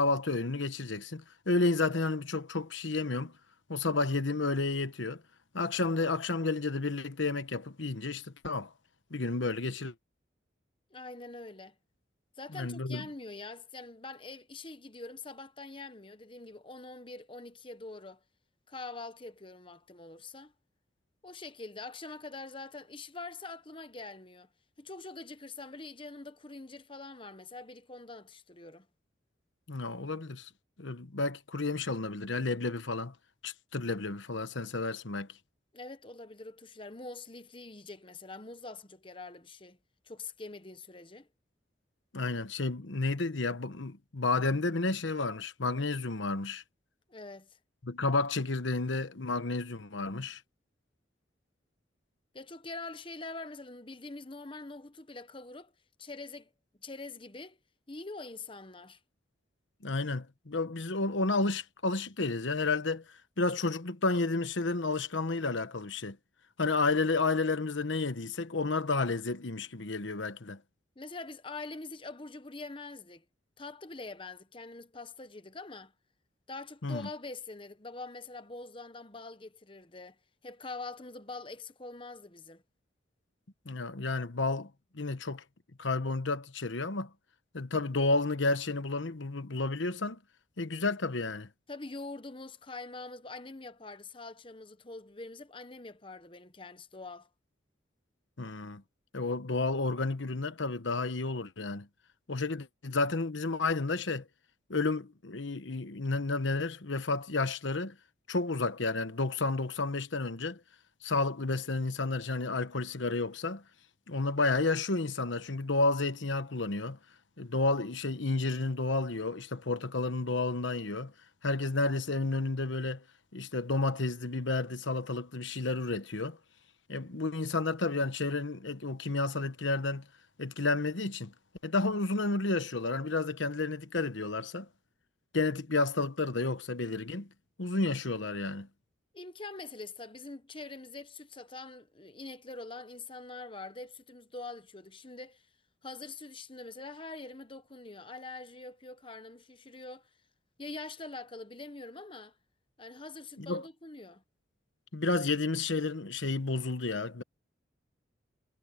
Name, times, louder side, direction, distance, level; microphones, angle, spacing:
voice 1, 0.0-3.3 3.7-5.2 5.5-8.7 9.1-9.9 12.5-13.0 29.7-30.5 30.8-33.1 33.4-35.3 42.1-46.6 47.8-50.4 59.8-63.0 63.4-66.2 66.6-70.6 76.8-77.1 83.6-85.4 85.8-87.1 87.5-90.2 90.6-91.5 98.4-98.8 99.1-101.9 102.3-104.2 104.7-107.9 108.3-110.6 111.0-113.6 114.1-117.0 117.4-121.1 121.4-123.0 123.3-126.4 126.9-130.0 130.4-131.3 131.6-134.7 135.3-137.3 137.6-138.7 153.4-153.6 154.9-157.2, left 3 dB, 80° left, 1.2 m, -31 dB
voice 2, 10.9-11.8 12.4-18.2 18.7-20.5 21.2-24.5 24.8-28.9 35.7-39.8 40.0-41.3 47.1-47.6 52.3-55.7 56.0-56.5 56.8-57.6 57.9-59.0 71.0-73.2 73.6-75.9 76.5-80.2 80.4-82.6 91.7-97.3 139.1-145.5 145.8-150.1 150.6-152.4 152.8-154.2, left 3 dB, 25° left, 1.0 m, -44 dB
head